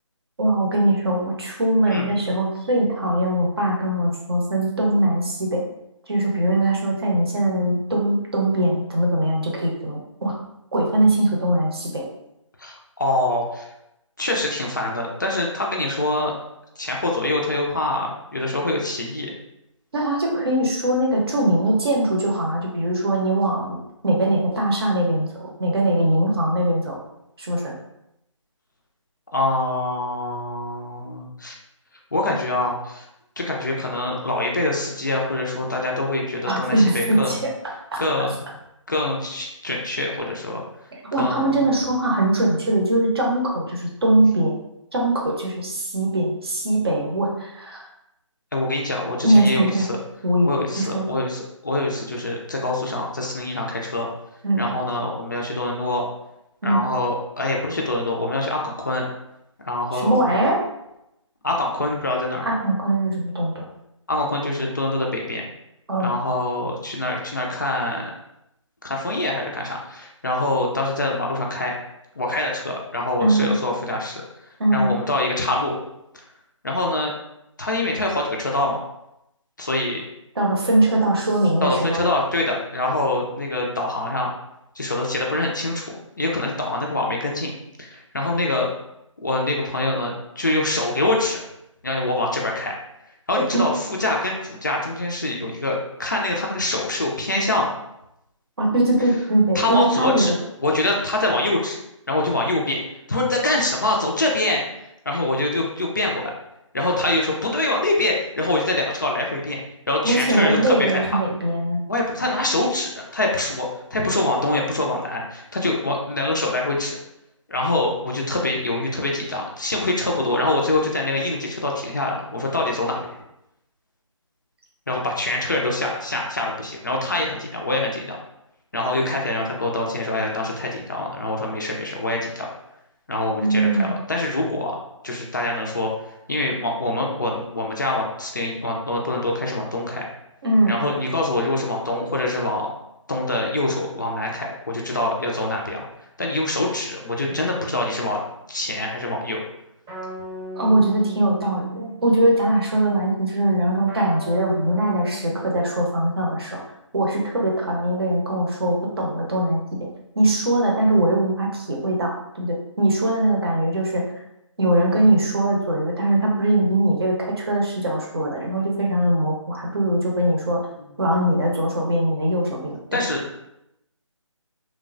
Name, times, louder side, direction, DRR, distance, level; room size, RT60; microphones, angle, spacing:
voice 1, 0.4-5.6 6.1-10.3 10.7-12.0 19.9-23.8 24.0-27.0 27.4-27.7 36.5-37.5 37.9-38.0 41.1-44.6 44.9-47.8 49.2-49.8 50.2-51.1 54.4-54.6 56.6-56.8 59.9-60.6 62.4-63.7 65.9-66.1 73.2-73.6 74.6-75.0 80.4-82.0 93.5-93.6 98.6-100.4 110.0-111.8 133.4-134.0 140.4-140.7 150.6-156.6 156.9-159.9 160.2-164.0 164.6-170.7 171.0-173.0, right 1 dB, 50° right, -1 dB, 0.7 m, -21 dB
voice 2, 12.6-13.7 14.2-16.3 16.8-19.3 29.3-31.6 32.1-33.1 33.4-37.3 38.0-38.3 38.9-40.6 41.2-41.6 48.5-50.0 50.4-54.1 54.6-56.1 56.6-59.1 59.6-60.3 61.4-62.6 64.1-65.4 66.0-68.1 68.8-71.7 72.2-74.2 74.7-75.8 76.6-77.1 77.6-78.8 79.6-80.0 81.6-84.3 84.8-87.5 87.8-88.7 89.2-91.5 91.8-92.7 93.3-97.7 99.5-101.8 102.1-102.8 103.1-104.6 105.1-106.3 106.7-109.6 109.9-111.2 111.9-117.0 117.5-123.0 124.9-128.2 128.7-132.5 133.1-134.8 135.0-135.9 136.3-140.0 140.7-142.7 143.1-145.8 146.2-148.2 148.5-149.4 172.9-173.2, left 2 dB, 35° left, -1 dB, 0.4 m, -24 dB
sound 1, 149.9-152.2 153.9-155.2, right 1 dB, 10° right, 0.7 m, -37 dB
3.0 x 2.0 x 2.5 m, 0.84 s
figure-of-eight pair, 160°, 17 cm